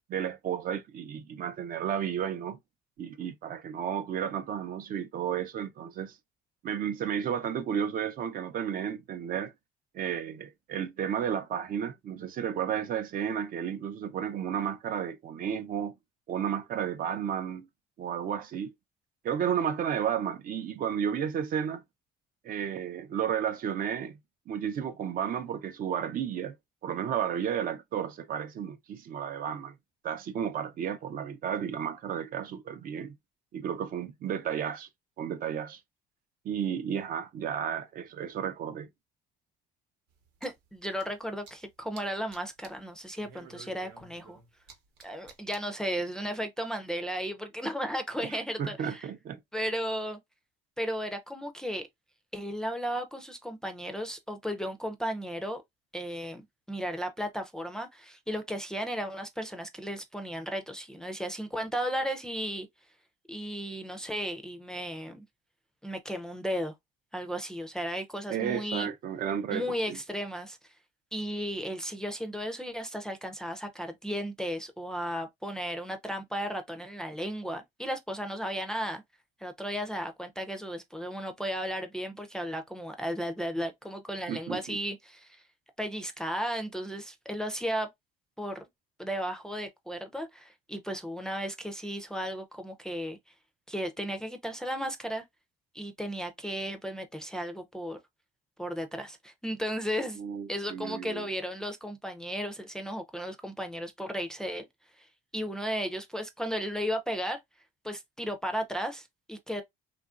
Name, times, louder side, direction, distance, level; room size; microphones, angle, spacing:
voice 1, 0.1-2.6 3.0-6.2 6.6-9.5 9.9-15.9 16.3-17.7 18.0-18.7 19.2-21.8 22.4-24.1 24.5-26.5 26.8-29.7 30.0-33.1 33.5-34.9 35.2-35.8 36.4-38.9 48.2-49.4 68.3-70.0 84.3-84.8 100.2-101.3, right 8 dB, 55° right, 0.6 m, -32 dB
sound 1, 40.1-41.1 41.5-42.1 42.3-42.8 43.1-45.6, right 6 dB, 80° right, 1.0 m, -52 dB
voice 2, 40.4-44.4 45.0-49.1 49.5-50.2 50.8-51.9 52.3-55.6 55.9-62.7 63.3-65.2 65.8-66.7 67.1-68.9 69.5-70.6 71.1-79.0 79.4-85.4 85.8-87.9 88.4-88.6 89.0-93.2 93.7-95.2 95.7-98.0 98.6-100.2 100.5-104.7 105.0-107.4 107.8-109.6, equal, 5° left, 0.4 m, -35 dB
2.9 x 2.5 x 2.4 m
cardioid pair, 110°, 17 cm